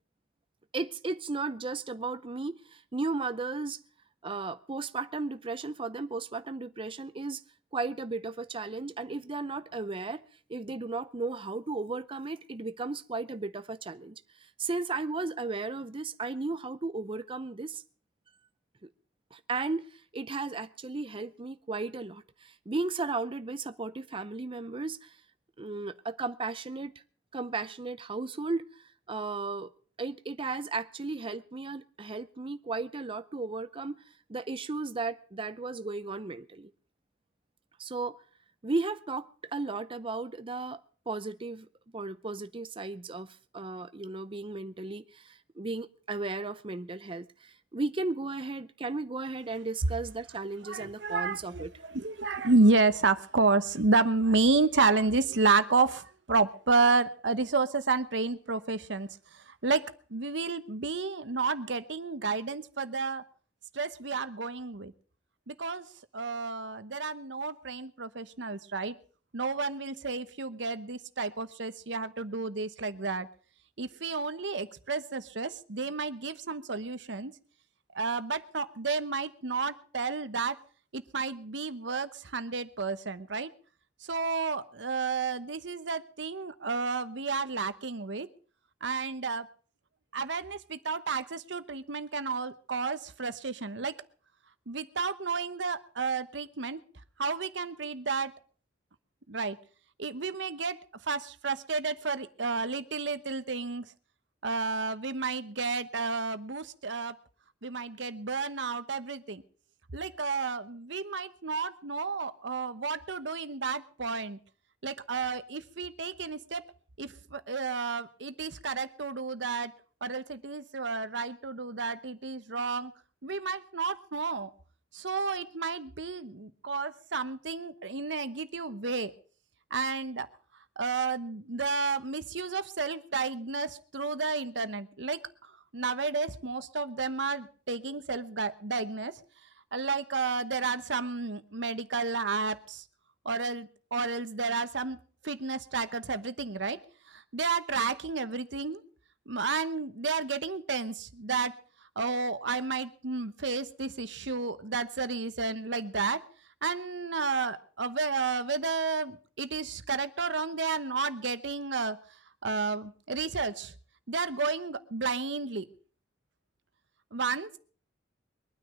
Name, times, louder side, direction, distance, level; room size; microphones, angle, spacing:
voice 1, 0.7-3.8 4.2-7.4 7.7-10.2 10.5-14.2 14.6-17.8 18.8-18.9 19.3-25.2 25.6-26.9 27.3-29.7 30.0-34.0 34.3-36.7 37.8-38.2 38.6-41.7 41.9-51.7, right 3 dB, 30° right, 0.6 m, -35 dB
voice 2, 50.6-59.8 60.1-63.2 63.7-64.9 65.5-65.9 66.1-68.9 69.3-73.3 73.8-77.3 77.9-80.6 80.9-83.5 84.0-88.3 88.8-89.5 90.1-94.0 94.7-96.8 97.2-98.3 99.3-99.6 100.0-100.8 101.1-103.9 104.4-107.2 107.6-109.4 109.9-114.4 114.8-116.6 117.0-119.7 120.0-122.9 123.2-124.5 124.9-129.1 129.7-130.3 130.8-135.2 135.7-139.2 139.7-142.8 143.2-145.0 145.2-146.8 147.1-148.8 149.3-151.5 152.0-156.2 156.6-162.0 162.4-163.7 164.1-165.7 167.1-167.6, right 4 dB, 75° right, 1.0 m, -31 dB
23.0 x 9.5 x 4.9 m
head